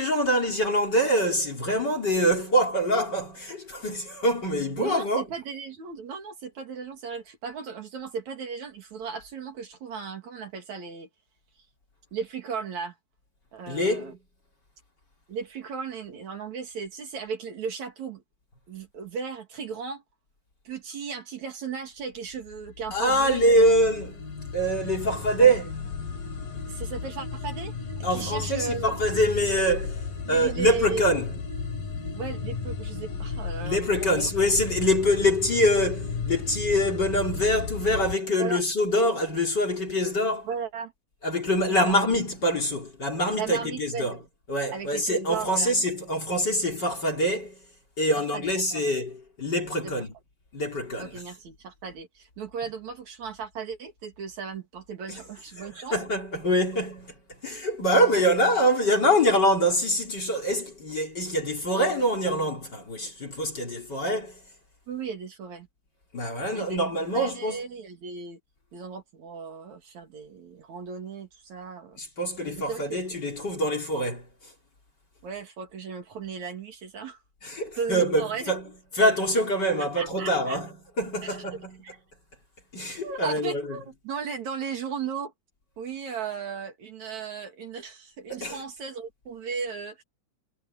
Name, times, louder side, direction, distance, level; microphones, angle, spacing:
voice 1, 0.0-5.2 13.7-14.2 22.9-24.2 24.5-25.8 28.0-31.3 33.6-40.5 41.2-44.2 44.5-47.6 48.0-50.1 50.5-51.1 55.1-55.2 55.6-57.1 57.4-64.4 66.1-67.6 72.0-74.3 77.4-78.7 78.9-80.7 81.0-81.8 82.7-83.8 88.3-88.6, equal, 30° left, 3.6 m, -25 dB
voice 2, 4.8-11.1 12.1-13.0 13.5-14.2 15.3-18.2 18.7-20.0 20.7-23.4 25.4-25.6 26.7-27.7 28.1-29.0 30.3-31.0 32.2-34.2 38.4-38.6 40.4-40.9 41.7-42.0 43.4-44.2 44.7-45.7 48.2-48.8 49.8-49.9 51.0-56.0 64.9-65.7 66.5-68.4 68.7-72.0 72.6-73.3 75.2-77.2 77.7-78.6 79.8-80.6 81.2-81.6 81.8-82.0 83.0-85.3 85.8-90.0, right 6 dB, 55° right, 3.6 m, -36 dB
sound 1, 22.2-38.2, left 5 dB, 90° left, 5.0 m, -35 dB
omnidirectional pair, 3.9 m